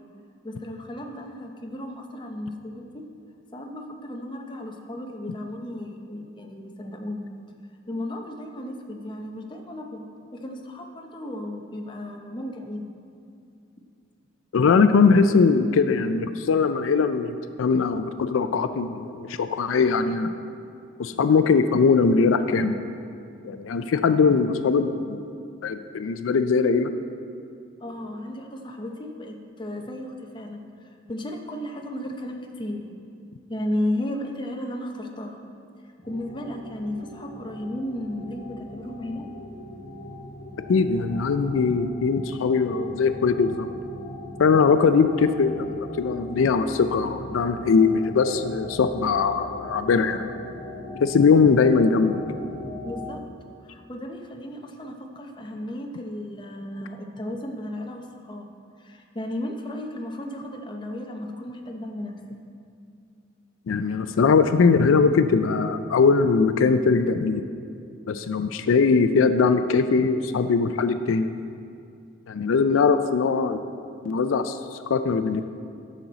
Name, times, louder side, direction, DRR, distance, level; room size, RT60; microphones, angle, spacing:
voice 1, 0.4-3.1 3.5-7.3 7.9-10.0 10.3-12.9 27.8-32.8 33.5-35.4 36.1-39.3 52.8-53.2 53.6-58.5 58.8-62.4, left 1 dB, 25° left, 2 dB, 0.7 m, -34 dB
voice 2, 14.5-20.3 21.0-22.8 23.4-25.2 25.6-26.9 40.7-43.7 44.4-50.3 51.0-52.2 63.7-67.4 68.1-71.3 72.3-73.6 74.0-75.5, left 5 dB, 85° left, 10 dB, 0.4 m, -21 dB
sound 1, 36.0-53.1, left 2 dB, 60° left, 2.0 m, -40 dB
12.5 x 6.2 x 4.0 m, 2.4 s
head